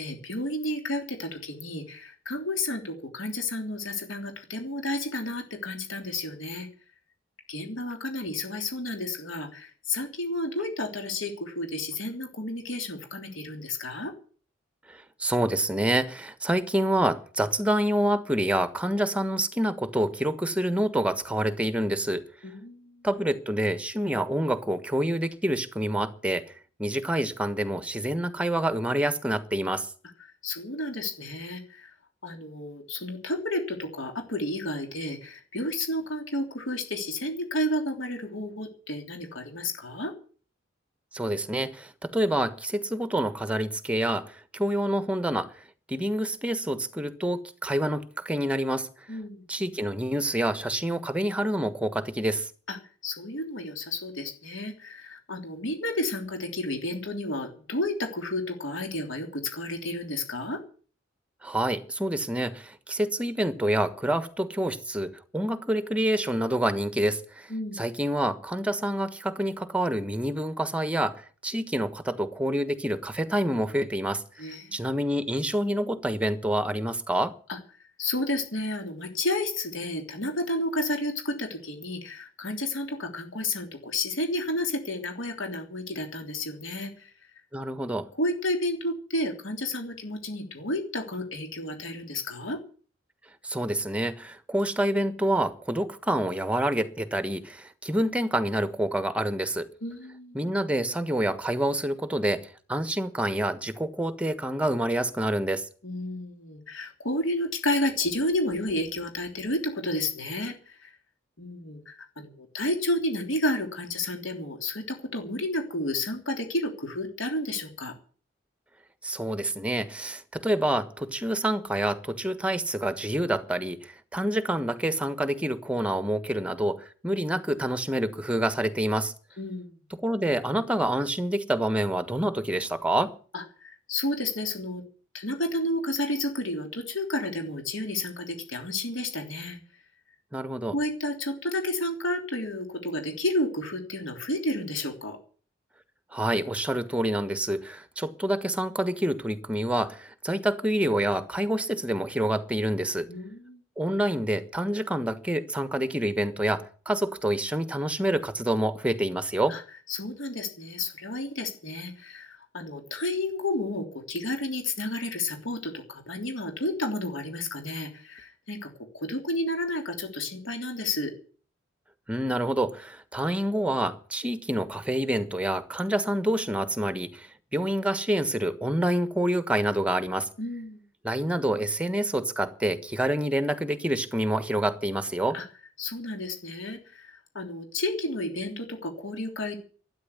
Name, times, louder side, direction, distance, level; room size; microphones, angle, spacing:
voice 1, 0.0-6.7 7.5-14.1 22.4-23.0 30.4-31.9 32.2-40.1 49.1-49.4 52.7-52.8 53.0-60.6 67.5-67.8 74.4-74.8 77.5-77.6 78.0-87.1 88.2-92.6 99.8-100.5 105.8-110.9 111.4-117.9 129.4-129.8 133.3-134.8 135.1-139.6 140.7-145.2 153.1-153.6 159.5-159.6 159.9-171.1 180.4-180.8 185.3-185.5 185.8-189.6, left 1 dB, 75° left, 3.2 m, -31 dB
voice 2, 14.9-22.2 23.0-26.5 26.8-29.9 41.1-45.5 45.9-48.9 49.5-52.5 61.4-74.2 74.7-77.3 87.5-88.1 93.4-99.7 100.3-105.7 119.0-129.1 130.0-133.1 140.3-140.7 146.1-153.1 153.8-159.6 172.1-180.3 181.0-185.4, right 1 dB, 5° right, 1.3 m, -27 dB
12.5 x 9.4 x 9.7 m
head